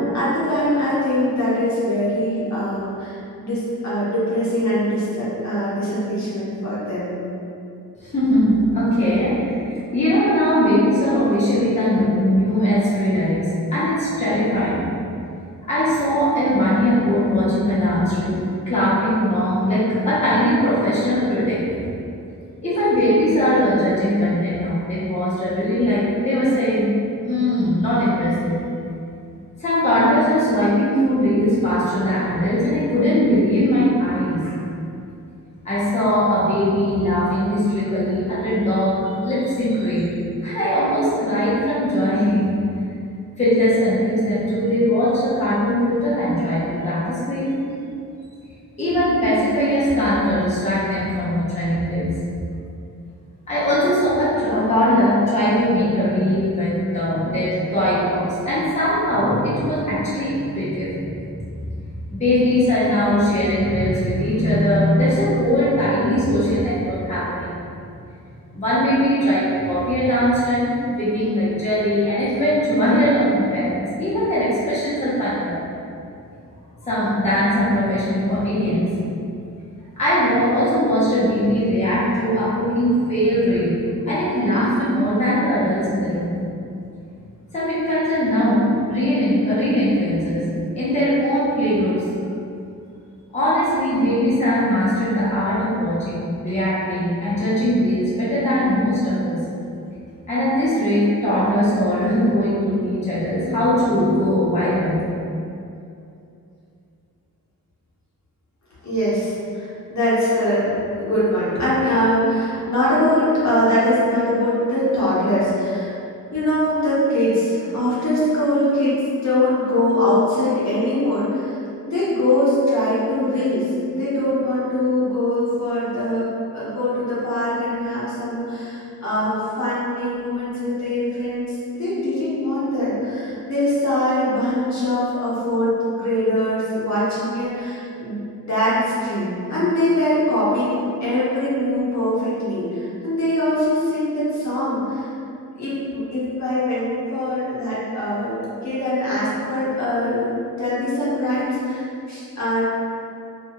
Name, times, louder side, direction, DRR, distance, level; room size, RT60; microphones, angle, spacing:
voice 1, 0.0-7.2 34.2-34.3 108.8-115.9 116.3-123.7 124.0-126.3 126.5-138.2 138.5-145.1 145.6-148.4 148.6-150.3 150.6-152.6, left 1 dB, 50° left, -9 dB, 0.9 m, -22 dB
voice 2, 8.0-13.4 13.7-14.9 15.6-21.6 22.6-26.9 27.2-28.5 29.6-34.5 35.6-40.1 40.4-42.5 43.4-47.6 48.8-52.1 53.5-61.8 62.1-67.5 68.5-70.7 71.0-75.6 76.8-78.9 80.0-83.7 84.1-86.4 87.5-90.4 90.7-92.0 93.3-99.4 100.3-105.0, equal, 20° left, -10 dB, 0.7 m, -20 dB
2.6 x 2.2 x 2.9 m, 2.6 s
wide cardioid pair, 90°, 35 cm